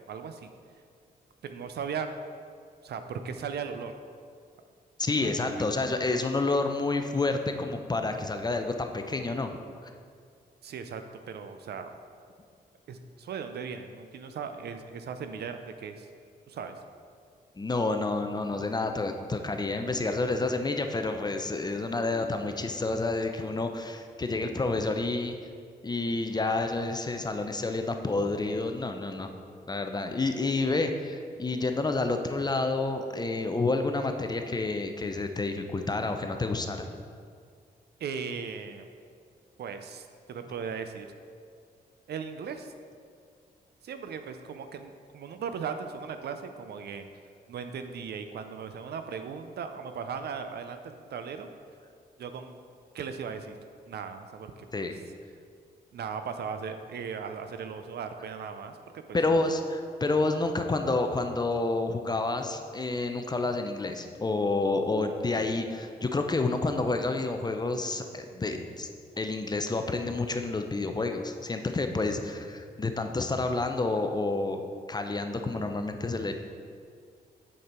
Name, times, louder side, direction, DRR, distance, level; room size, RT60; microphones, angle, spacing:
voice 1, 0.1-0.5 1.4-2.1 2.8-3.9 5.2-5.7 10.6-11.9 12.9-16.1 16.5-16.8 38.0-38.9 39.6-41.1 42.1-42.7 43.8-47.1 47.5-51.5 52.2-52.5 52.9-53.6 53.9-54.9 55.9-59.2, right 6 dB, 75° right, 8 dB, 0.5 m, -38 dB
voice 2, 5.0-9.5 17.6-25.4 25.8-29.3 29.7-36.9 54.7-54.9 59.1-68.9 69.2-74.6 74.9-76.3, left 3 dB, 25° left, 6 dB, 0.6 m, -29 dB
6.6 x 5.4 x 4.4 m, 2.2 s
cardioid pair, 80°, 17 cm